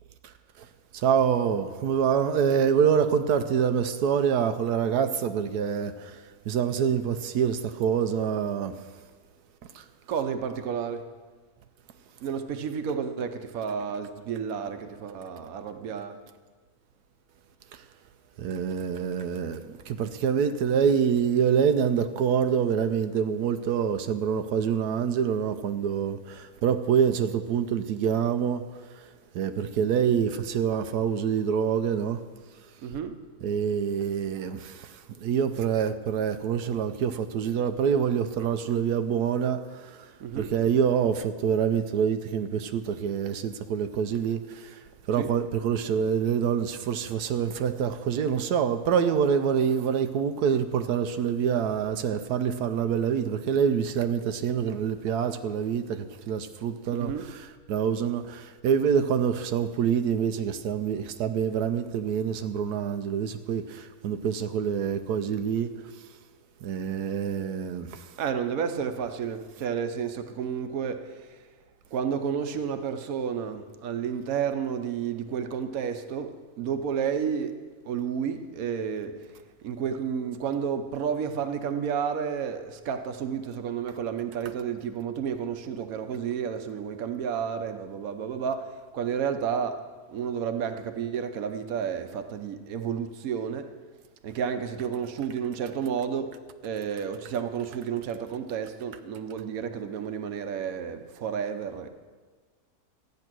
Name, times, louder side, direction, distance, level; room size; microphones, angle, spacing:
voice 1, 0.2-0.7 0.9-8.9 9.7-9.9 17.7-17.8 18.4-29.1 29.3-32.2 33.4-66.1 66.6-68.1, right 7 dB, 85° right, 1.2 m, -26 dB
voice 2, 10.1-11.1 12.2-16.2 32.8-33.1 40.2-40.5 45.2-45.3 56.9-57.2 68.2-71.1 71.9-77.5 77.9-79.1 79.6-89.8 90.1-93.7 94.2-101.9, right 7 dB, 70° right, 1.3 m, -31 dB
13.5 x 9.6 x 6.1 m
omnidirectional pair, 1.6 m